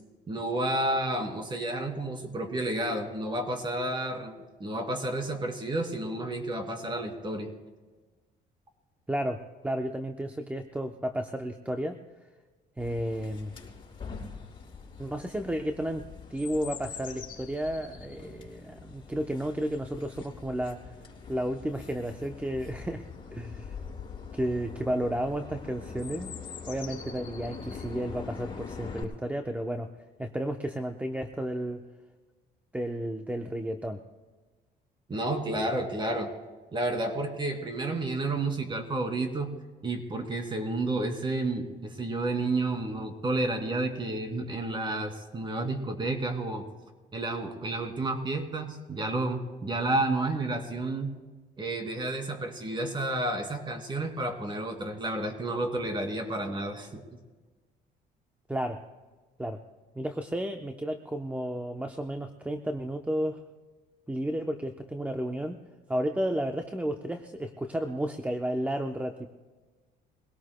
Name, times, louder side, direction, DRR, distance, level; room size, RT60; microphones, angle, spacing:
voice 1, 0.3-7.5 35.1-36.3 36.7-39.6 39.8-46.7 47.1-51.2 51.6-57.0, right 2 dB, 30° right, 4 dB, 2.4 m, -31 dB
voice 2, 9.1-12.0 12.8-13.5 15.0-16.1 16.3-20.9 21.3-23.1 23.3-23.8 24.3-26.3 26.7-29.9 30.2-31.8 32.7-34.0 58.5-58.8 59.4-59.6 60.0-63.4 64.1-65.6 65.9-69.3, right 1 dB, 10° right, 5 dB, 0.7 m, -32 dB
Chirp tweet, 12.8-29.0, left 5 dB, 30° left, 4.5 m, -43 dB
23.0 x 17.5 x 2.2 m, 1.3 s
cardioid pair, 110°, 17 cm